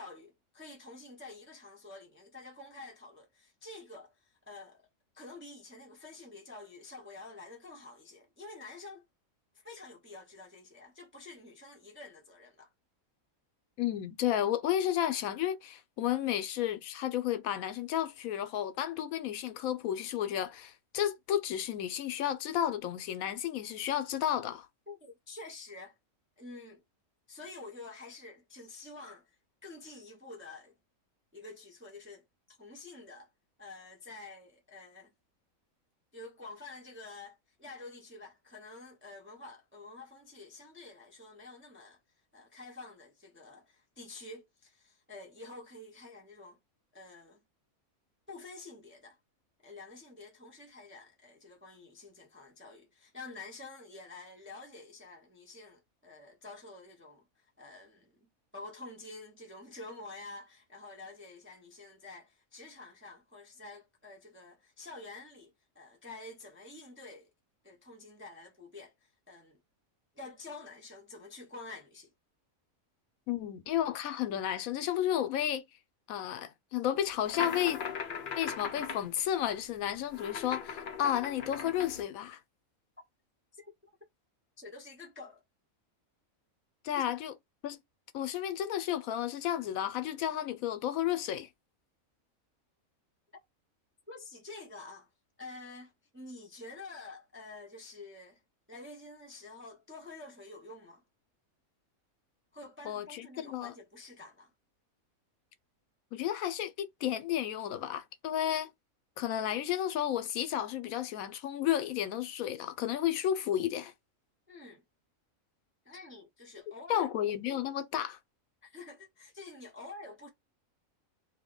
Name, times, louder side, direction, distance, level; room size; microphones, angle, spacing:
voice 1, 0.0-4.8 5.1-9.0 9.5-12.7 24.9-26.0 26.4-26.8 27.3-29.4 29.6-30.8 31.3-33.3 33.6-35.1 36.1-42.0 42.3-46.6 46.9-47.4 48.3-49.2 49.6-58.1 58.5-67.3 67.6-69.6 70.1-72.1 83.6-83.7 84.6-85.4 86.9-87.0 94.1-95.1 95.4-98.4 98.7-101.0 102.5-104.5 114.5-114.8 115.8-117.1 118.6-120.3, left 3 dB, 15° right, 0.4 m, -49 dB
voice 2, 13.8-24.7 73.3-75.6 76.1-77.8 78.4-82.4 86.8-87.3 87.6-87.8 88.1-91.5 102.8-103.7 106.1-108.7 109.2-113.9 116.9-118.2, left 11 dB, 80° left, 1.0 m, -32 dB
sound 1, 77.1-82.0, left 6 dB, 55° left, 0.5 m, -39 dB
2.7 x 2.1 x 3.7 m
omnidirectional pair, 1.5 m